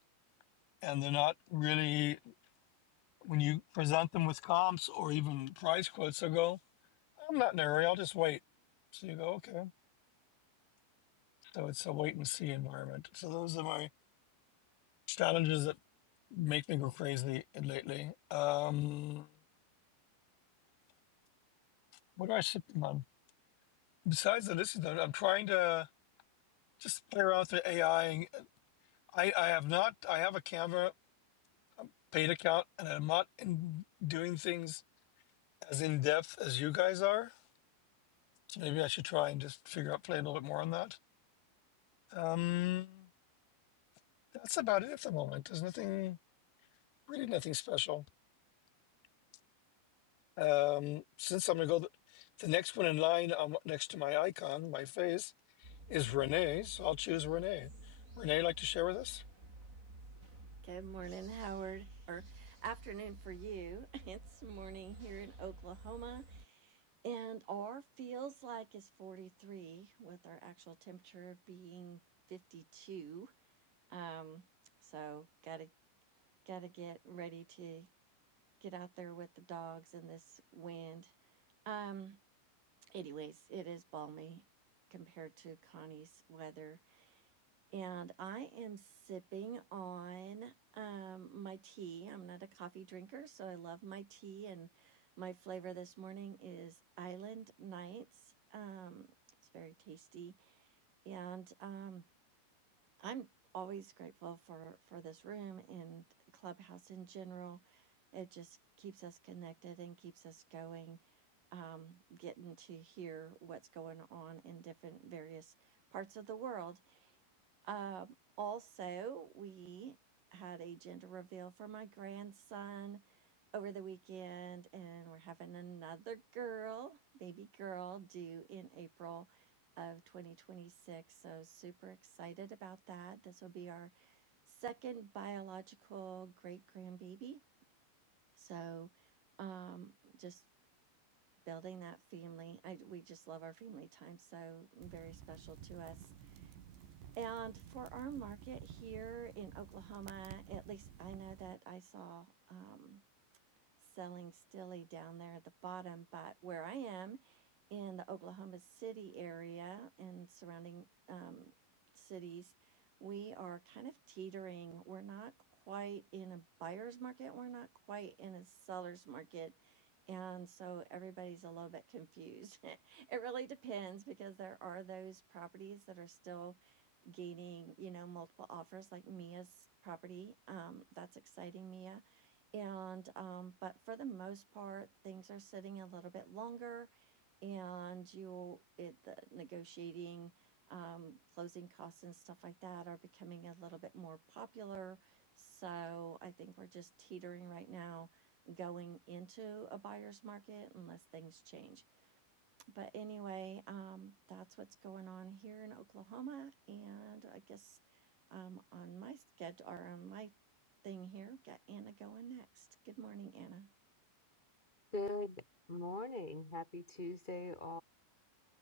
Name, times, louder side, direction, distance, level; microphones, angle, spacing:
voice 1, 0.8-2.3 3.2-6.6 7.2-8.4 8.9-9.7 11.5-13.9 15.1-15.8 16.3-19.3 22.2-23.0 24.1-25.9 26.8-28.5 29.1-30.9 31.8-34.8 35.6-37.3 38.5-41.0 42.1-43.1 44.3-46.2 47.1-48.1 50.4-55.3 55.9-57.7 58.2-59.2, left 18 dB, 75° left, 3.0 m, -34 dB
sound 1, 55.6-66.5, right 2 dB, 15° right, 5.8 m, -53 dB
voice 2, 60.6-72.0 72.3-73.3 73.9-74.5 74.8-75.7 76.5-77.9 78.6-81.1 81.7-82.2 82.9-84.4 84.9-87.2 87.7-98.2 98.5-99.1 99.5-100.7 101.1-102.1 103.0-106.1 106.3-107.9 108.1-111.0 111.5-117.1 117.6-120.0 120.3-123.3 123.5-129.5 129.8-134.2 134.5-137.4 138.4-139.1 139.4-140.4 141.5-146.1 146.4-146.5 147.2-153.0 154.0-157.4 157.7-161.5 161.9-165.3 165.7-179.5 179.8-187.1 187.4-190.3 190.7-201.8 202.7-207.8 208.3-210.3 210.8-213.7, right 8 dB, 50° right, 3.6 m, -48 dB
sound 2, 144.8-151.5, right 9 dB, 75° right, 5.0 m, -53 dB
voice 3, 214.9-215.4 215.7-217.8, left 2 dB, 10° left, 3.3 m, -42 dB
omnidirectional pair, 5.3 m